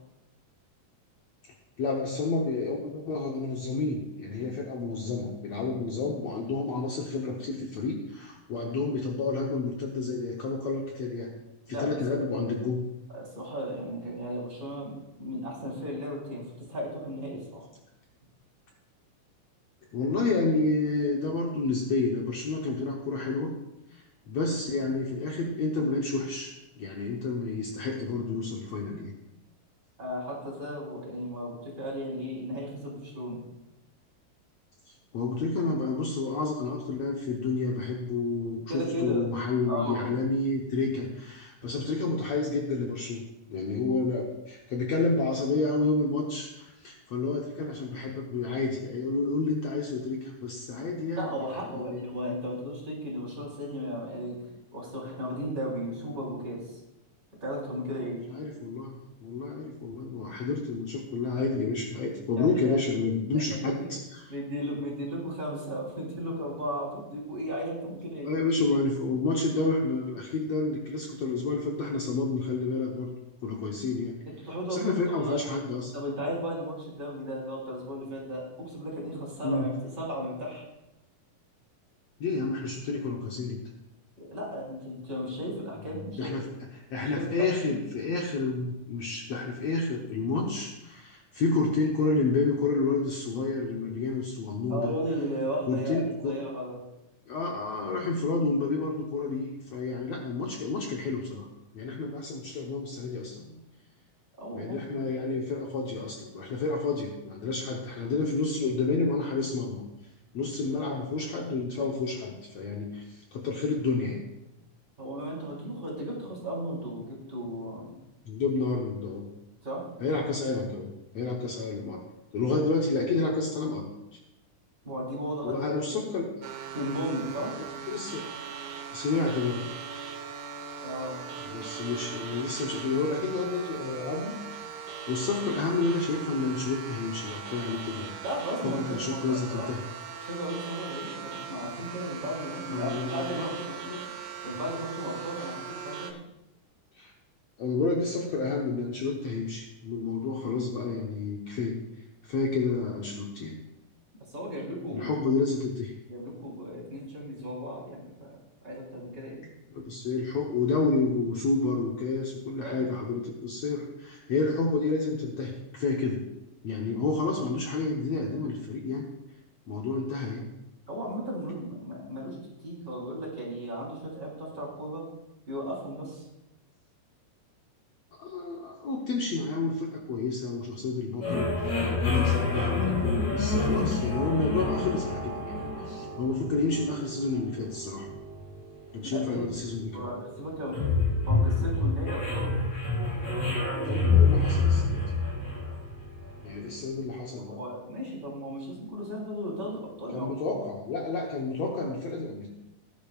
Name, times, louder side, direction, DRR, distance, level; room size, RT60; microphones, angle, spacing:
voice 1, 1.8-11.3 11.7-12.8 19.9-23.6 23.9-29.1 34.9-43.2 43.5-52.0 58.3-64.3 68.3-73.1 73.4-74.2 74.7-75.9 79.4-79.8 82.2-83.6 85.8-86.5 86.7-95.0 95.7-96.4 97.3-101.5 101.7-103.6 104.5-109.9 110.3-114.2 118.3-119.3 120.0-122.0 122.3-123.8 124.1-124.2 125.4-126.3 127.9-128.3 128.9-129.7 131.4-134.4 135.1-138.1 138.6-139.8 142.7-144.0 145.4-145.5 147.0-147.1 147.6-151.8 152.2-153.6 154.9-155.9 159.7-166.2 166.6-169.1 169.7-170.5 178.2-188.1 188.9-190.1 193.8-195.1 196.4-197.6 200.1-202.5, left 3 dB, 65° left, -1 dB, 1.9 m, -30 dB
voice 2, 11.7-12.5 13.1-17.7 30.0-33.4 38.7-39.3 39.7-40.0 51.1-54.5 54.7-56.8 57.4-58.2 62.4-62.8 63.3-63.9 64.3-68.3 74.3-75.4 75.9-80.6 84.2-86.6 87.0-87.8 94.7-96.8 104.4-105.5 115.0-117.9 119.6-119.8 124.8-126.2 126.7-127.5 130.8-131.2 138.2-139.7 140.2-143.8 144.4-146.1 154.3-155.1 156.1-158.3 158.6-159.4 162.6-162.9 170.9-175.0 175.5-176.3 189.0-189.5 189.9-190.9 191.3-192.5 196.6-196.8 197.3-200.4, equal, 30° right, -5 dB, 4.2 m, -35 dB
sound 1, 126.4-146.1, right 7 dB, 75° right, 2.6 m, -40 dB
sound 2, 181.2-196.6, left 4 dB, 45° left, 5.6 m, -28 dB
18.5 x 10.5 x 2.4 m, 0.94 s
omnidirectional pair, 3.8 m